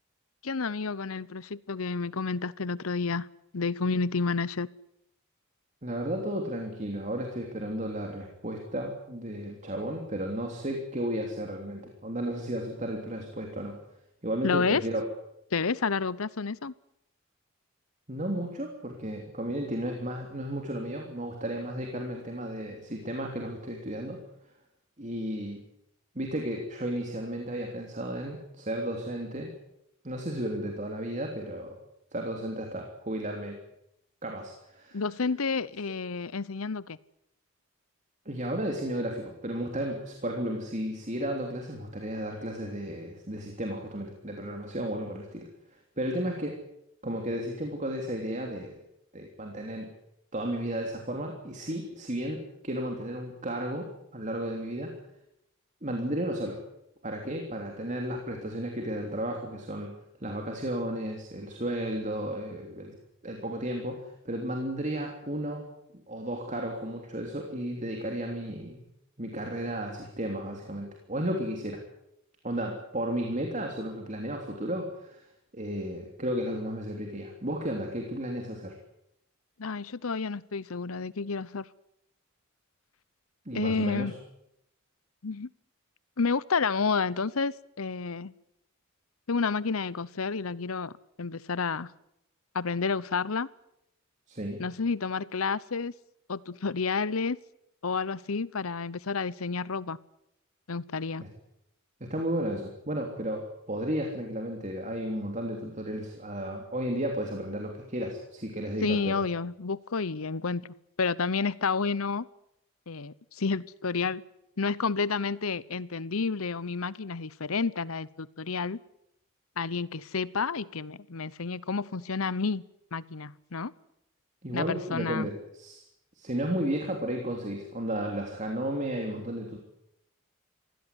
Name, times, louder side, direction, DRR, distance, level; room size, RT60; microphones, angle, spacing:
voice 1, 0.4-3.3 3.5-4.7 14.4-14.8 15.5-16.7 34.9-37.0 79.6-81.6 83.5-84.1 85.2-85.5 86.2-88.3 89.3-90.9 91.2-91.9 92.5-93.5 94.6-95.9 96.3-97.4 97.8-100.0 100.7-101.3 108.8-110.6 111.0-112.3 112.9-114.2 114.6-118.8 119.6-122.6 122.9-123.7 124.5-125.3, left 4 dB, 85° left, 20 dB, 0.9 m, -30 dB
voice 2, 5.8-13.8 14.2-15.0 18.1-24.2 25.0-25.6 26.1-29.5 30.0-31.8 32.1-33.6 34.2-35.0 38.2-45.5 46.0-46.6 47.0-48.8 49.1-49.9 50.3-54.9 55.8-56.6 57.0-62.9 63.2-65.6 66.1-68.8 69.2-71.8 72.4-75.3 75.5-78.8 83.4-84.1 94.3-94.6 101.2-101.3 102.0-109.2 124.4-125.8 126.2-129.6, right 1 dB, 35° right, 2 dB, 3.3 m, -33 dB
24.0 x 16.5 x 9.9 m, 0.82 s
head